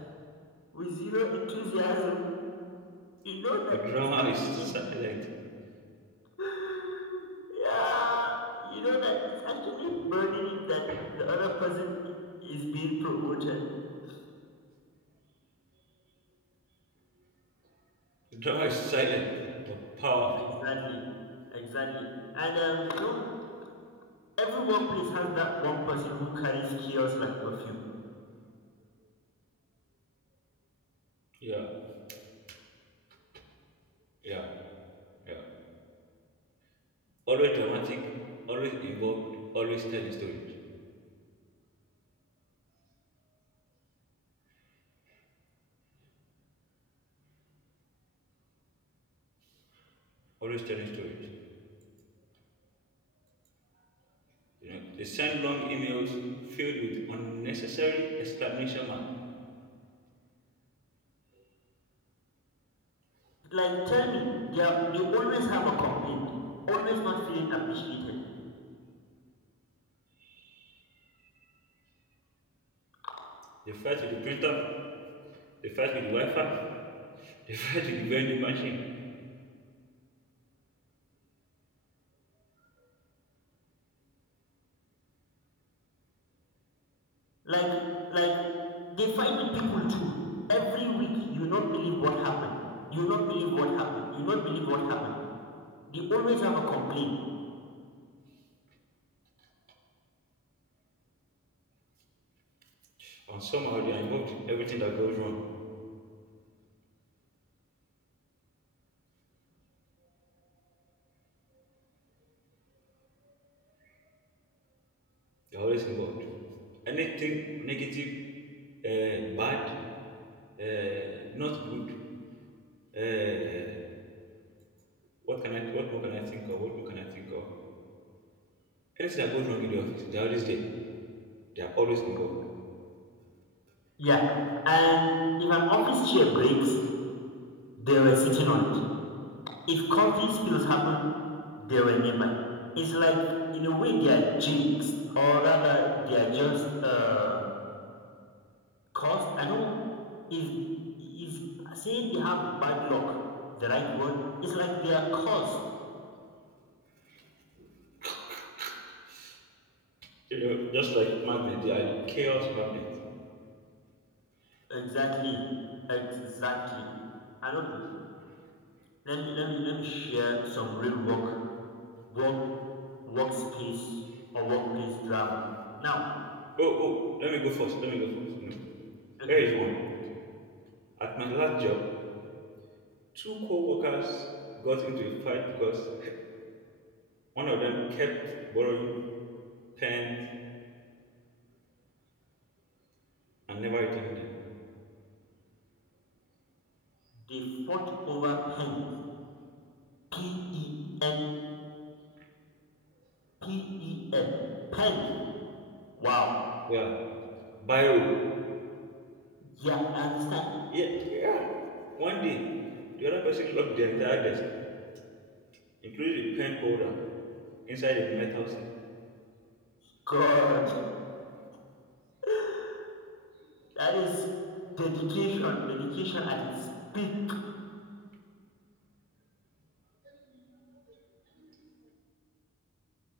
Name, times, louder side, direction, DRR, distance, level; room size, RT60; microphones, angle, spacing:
voice 1, 0.7-2.2 3.2-3.8 4.5-4.9 6.4-8.3 8.6-10.8 11.1-11.9 12.4-13.6 14.1-14.2 20.4-21.0 21.5-22.1 22.3-23.2 24.4-27.8 63.5-66.2 66.7-68.1 87.4-87.8 88.1-88.4 88.9-90.1 90.5-92.5 92.9-95.1 95.9-97.1 134.0-134.2 134.6-135.1 135.4-136.8 137.8-138.7 139.7-141.1 141.6-142.3 142.8-143.2 143.5-147.5 148.9-149.7 150.3-150.6 151.0-153.2 153.5-154.1 154.4-155.6 164.7-165.4 165.9-166.0 166.4-166.8 167.4-167.8 169.0-171.4 172.1-172.3 173.1-174.0 174.3-175.4 175.8-176.0 179.2-179.3 197.3-197.8 198.1-198.8 200.1-200.7 201.0-201.3 203.4-204.3 204.7-205.0 206.0-206.3 209.6-210.5 220.1-220.7 222.2-222.8 223.8-224.2 224.8-226.5 226.9-227.1, left 1 dB, 80° left, 3 dB, 4.9 m, -28 dB
voice 2, 3.7-5.3 10.9-11.1 18.3-19.3 19.7-20.4 31.4-31.7 32.5-32.6 34.2-34.5 35.3-35.4 37.3-38.0 38.5-39.2 39.5-40.4 50.4-51.2 54.6-56.2 56.5-59.0 73.7-74.6 75.6-76.6 77.2-78.8 103.0-105.4 115.5-116.1 116.9-118.1 118.8-119.7 120.6-121.8 122.9-123.8 125.2-127.5 129.0-130.6 131.5-132.3 157.1-157.2 157.6-157.7 158.0-158.8 159.1-159.4 160.3-162.9 176.6-178.6 179.3-179.7 181.0-181.8 183.2-184.3 184.6-186.2 187.4-188.2 188.5-188.9 189.8-190.2 193.5-194.3 206.7-207.0 207.6-208.1 210.7-211.5 212.0-214.4 215.8-217.0 217.7-218.7 224.7-224.8 230.1-230.4 231.4-231.5, right 1 dB, 45° right, 4 dB, 3.7 m, -31 dB
29.0 x 23.5 x 6.7 m, 2.1 s
head